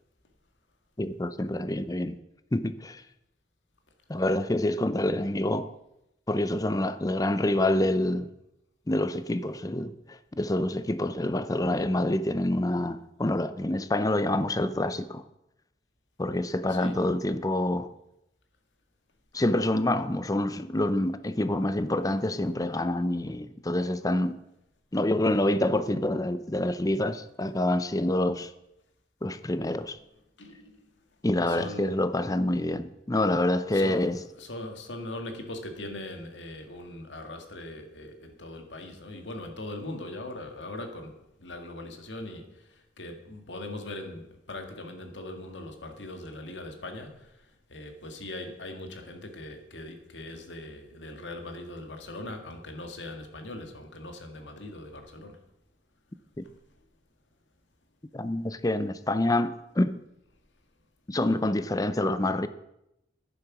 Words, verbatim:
Sí, pero siempre viene bien. La verdad es que si es contra el enemigo, porque esos son la- el gran rival del- de los equipos, el- de esos dos equipos, el Barcelona y el Madrid tienen una, bueno, la- en España lo llamamos el clásico, porque se pasan Sí, todo el tiempo, siempre son, bueno, como son los, los equipos más importantes, siempre ganan y entonces están, no, yo creo que el noventa por ciento de, la- de las ligas acaban siendo los, los primeros. Y la verdad es que son, se lo pasan muy bien. No, la verdad es son, que son, son, son equipos que tienen eh, un arrastre eh, en todo el país, ¿no? Y bueno, en todo el mundo ya ahora, ahora con la globalización y que podemos ver en, prácticamente en todo el mundo los partidos de la Liga de España, eh, pues sí hay, hay mucha gente que, que, que es de, del Real Madrid o del Barcelona, aunque no sean españoles, aunque no sean de Madrid o de Barcelona. es que en España son con diferencia los más ricos.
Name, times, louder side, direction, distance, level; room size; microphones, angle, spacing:
voice 1, 1.0-2.2 2.5-3.0 4.1-5.7 6.3-8.3 8.9-15.2 16.2-17.9 19.3-24.4 24.9-28.5 29.2-30.0 31.2-34.2 56.4-56.5 58.1-60.0 61.1-62.5, left 1 dB, 20° left, 0.6 m, -27 dB
voice 2, 30.4-30.8 31.4-31.9 33.7-34.1 34.4-47.4 47.7-55.4, left 1 dB, 85° left, 1.9 m, -40 dB
11.0 x 10.0 x 6.1 m
head